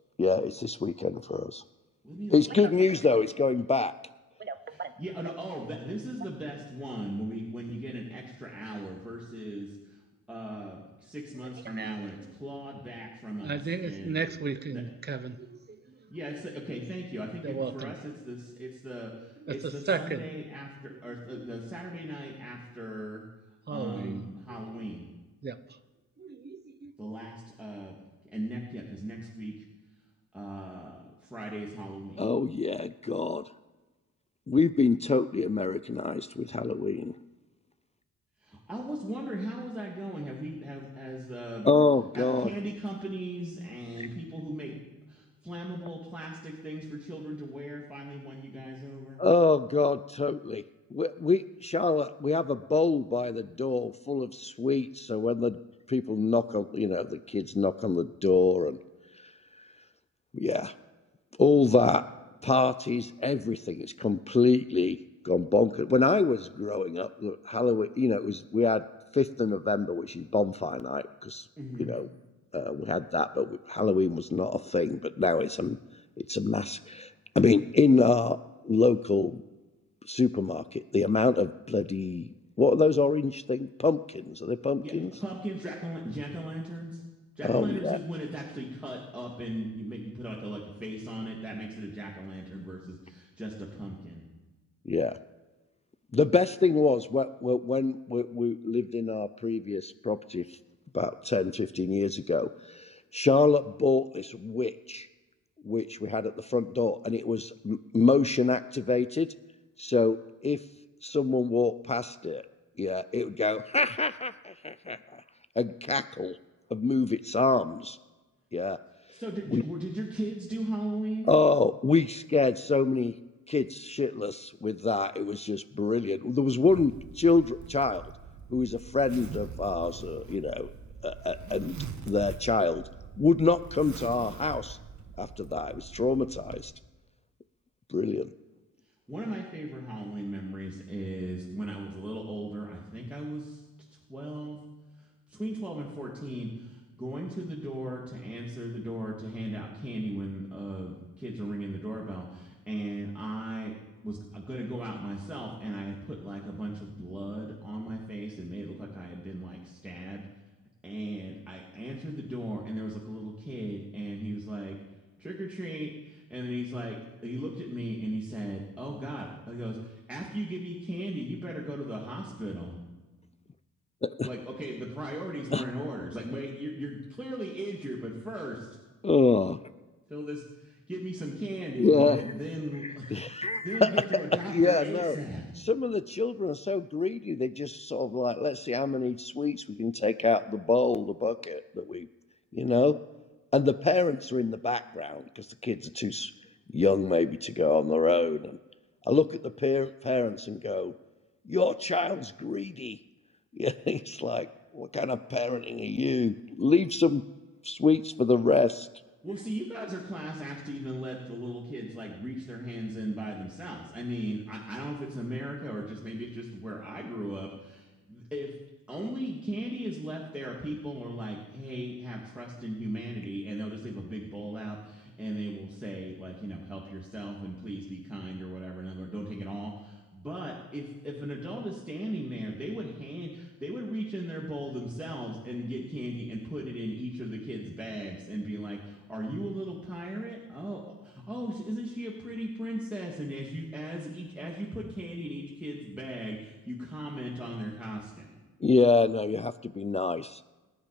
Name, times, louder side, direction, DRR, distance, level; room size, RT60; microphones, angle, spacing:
voice 1, 0.2-1.6 2.3-3.9 32.2-33.4 34.5-37.1 41.6-42.5 49.2-50.6 50.9-55.6 55.9-58.8 59.2-59.3 59.6-59.7 60.3-60.7 61.4-62.0 62.4-65.0 65.2-68.8 69.1-71.5 71.8-72.1 72.5-75.8 76.2-78.4 78.6-79.4 80.1-82.3 82.6-85.1 87.4-88.0 94.9-95.2 96.1-100.6 100.9-105.1 105.6-109.3 109.8-110.2 110.4-110.6 111.0-112.4 112.8-115.2 115.6-116.4 116.7-118.0 118.5-118.8 119.5-119.6 121.3-123.2 123.5-128.0 128.5-130.7 131.0-131.8 132.1-132.8 133.2-134.8 135.2-136.7 137.9-138.3 174.0-174.3 175.5-175.6 179.0-179.6 181.8-182.3 182.8-185.2 185.7-192.1 192.5-192.9 193.5-196.3 196.7-198.6 199.1-200.9 201.5-203.0 203.5-204.5 204.7-207.2 207.6-208.9 248.6-250.4, left 4 dB, 20° left, 15 dB, 0.4 m, -26 dB
voice 2, 2.0-2.4 4.7-10.0 10.3-14.2 14.7-14.8 16.1-23.3 23.7-25.1 27.0-28.0 28.3-29.6 30.3-32.3 38.4-41.7 42.1-44.8 45.1-49.2 71.6-71.9 84.8-87.0 87.4-94.2 119.1-121.3 139.1-143.6 143.9-144.6 145.0-153.7 154.0-160.3 160.8-164.8 165.2-167.0 167.2-172.8 174.2-178.8 180.1-185.4 209.2-218.6 218.9-248.3, right 1 dB, 5° right, -4 dB, 2.8 m, -37 dB
voice 3, 2.6-3.1 4.4-4.9 5.2-5.3 11.6-12.3 13.4-16.1 17.4-17.9 19.4-20.3 20.9-21.2 23.7-24.6 25.4-25.8 26.2-26.9, right 5 dB, 30° right, 12 dB, 1.0 m, -36 dB
Zipper (clothing), 126.7-136.6, right 6 dB, 55° right, 1.6 m, -43 dB
25.5 x 10.5 x 5.3 m, 1.2 s
cardioid pair, 105°, 33 cm